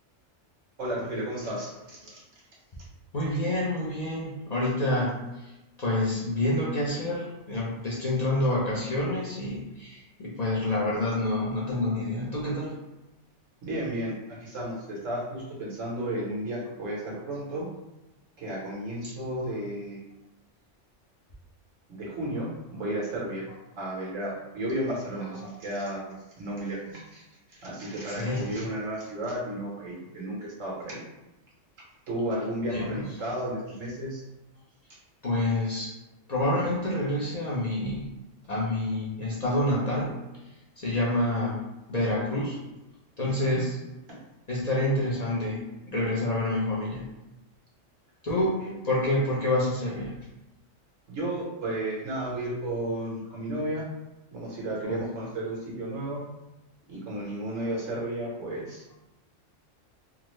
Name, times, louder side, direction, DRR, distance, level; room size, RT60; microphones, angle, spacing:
voice 1, 0.8-2.2 13.6-17.7 18.4-20.0 21.9-23.4 23.8-26.0 26.4-27.2 27.5-31.0 32.1-34.2 43.2-43.6 44.1-44.2 48.6-48.7 51.1-53.9 54.3-56.2 56.9-58.8, right 1 dB, 90° right, -4 dB, 1.4 m, -33 dB
voice 2, 3.1-5.5 5.8-12.7 28.1-28.7 32.2-32.4 32.7-33.0 35.2-35.9 36.3-38.0 38.5-40.2 40.8-41.6 41.9-42.6 43.2-43.8 44.5-47.1 48.2-48.6 48.8-50.1 54.8-55.0, left 1 dB, 45° left, -5 dB, 0.6 m, -28 dB
3.5 x 2.1 x 3.0 m, 0.98 s
omnidirectional pair, 1.3 m